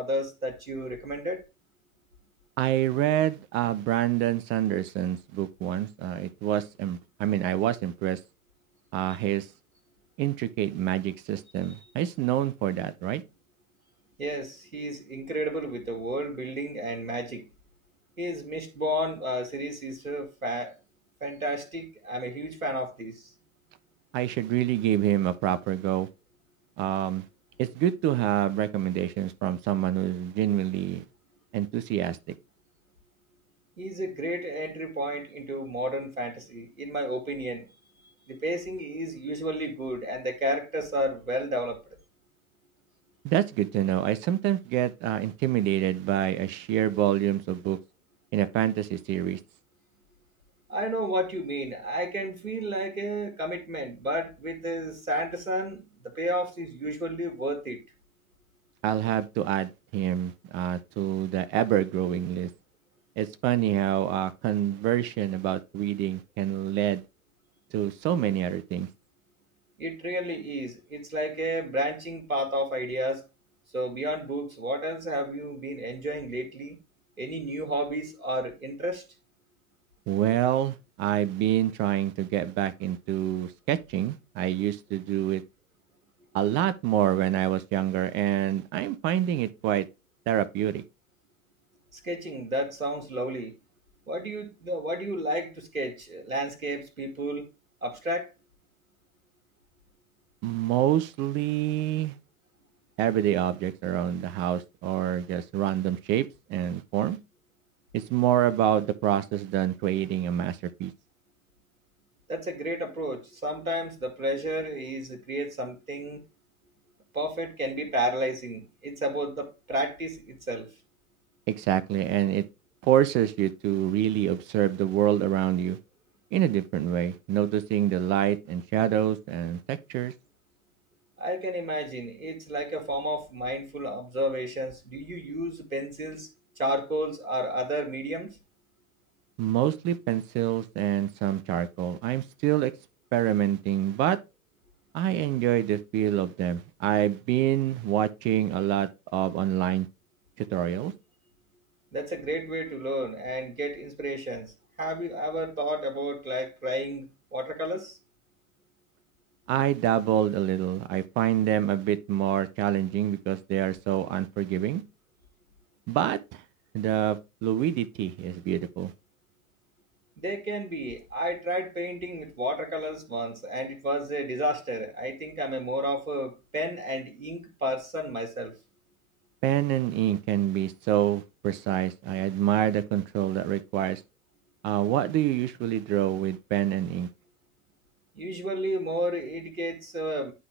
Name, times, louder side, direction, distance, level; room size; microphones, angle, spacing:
voice 1, 0.0-1.4 14.2-17.4 18.2-20.8 21.2-23.3 33.8-37.7 38.3-42.0 50.7-57.8 69.8-73.2 73.7-76.8 77.2-79.0 91.9-93.5 94.1-97.5 97.8-98.3 112.3-116.2 117.1-120.7 131.2-136.3 136.6-138.3 151.9-158.0 170.2-178.5 188.2-190.3, equal, 85° right, 1.8 m, -31 dB
voice 2, 2.6-8.2 8.9-9.5 10.2-13.2 24.1-26.1 26.8-27.3 27.6-31.0 31.5-32.4 43.2-47.8 48.3-49.4 58.8-62.5 63.2-67.0 67.7-68.9 80.1-85.4 86.3-89.9 90.3-90.8 100.4-102.2 103.0-107.2 107.9-110.9 121.5-122.4 122.8-125.8 126.3-130.1 139.4-142.7 143.1-144.2 144.9-149.9 150.4-150.9 159.5-164.8 165.9-166.2 166.7-168.9 179.4-184.0 184.6-187.1, right 12 dB, 30° right, 0.5 m, -26 dB
11.0 x 3.8 x 3.3 m
figure-of-eight pair, 85°, 41 cm